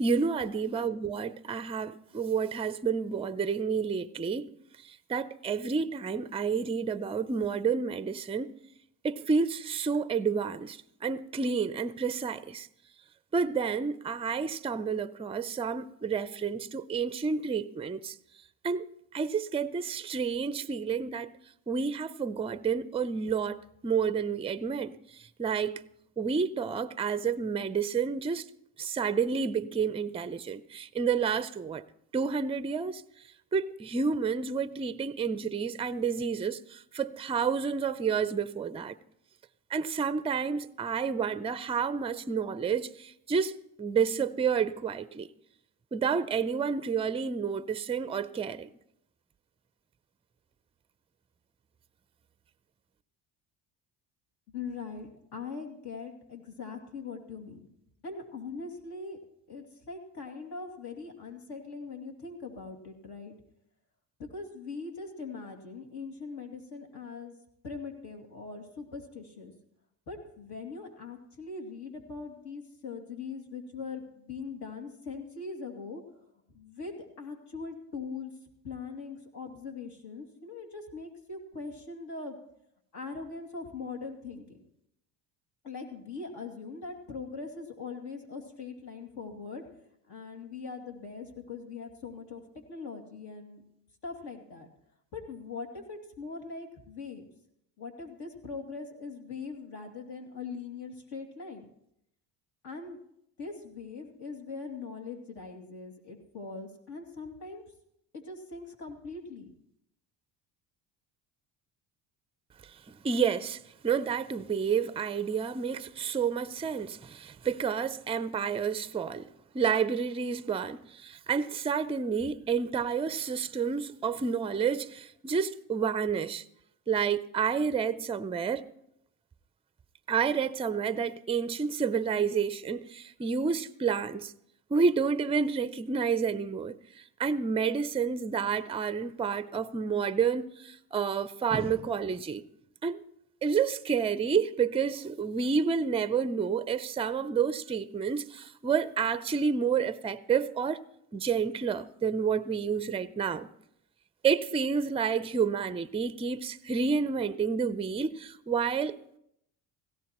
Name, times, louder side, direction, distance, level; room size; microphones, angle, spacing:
voice 1, 0.0-4.5 5.1-8.5 9.0-12.7 13.3-18.1 18.6-18.9 19.1-21.3 21.7-25.0 25.4-25.8 26.2-28.5 28.8-31.8 32.1-33.0 33.5-39.0 39.7-45.3 45.9-48.7 113.0-119.3 119.5-126.4 126.9-128.6 130.1-134.3 134.7-136.8 137.2-142.4 142.8-143.0 143.4-150.8 151.1-153.5 154.2-159.2, right 6 dB, 15° right, 0.4 m, -29 dB
voice 2, 54.5-57.7 58.0-59.2 59.5-63.3 64.2-67.3 67.6-69.5 70.1-76.0 76.5-78.3 78.6-82.4 82.9-84.6 85.6-89.6 90.1-92.4 92.7-93.6 94.0-94.7 95.1-97.2 97.8-101.6 102.6-103.0 103.4-107.6 108.1-109.5, left 4 dB, 60° left, 2.6 m, -41 dB
17.5 x 15.5 x 3.0 m
supercardioid pair, 75°, 44 cm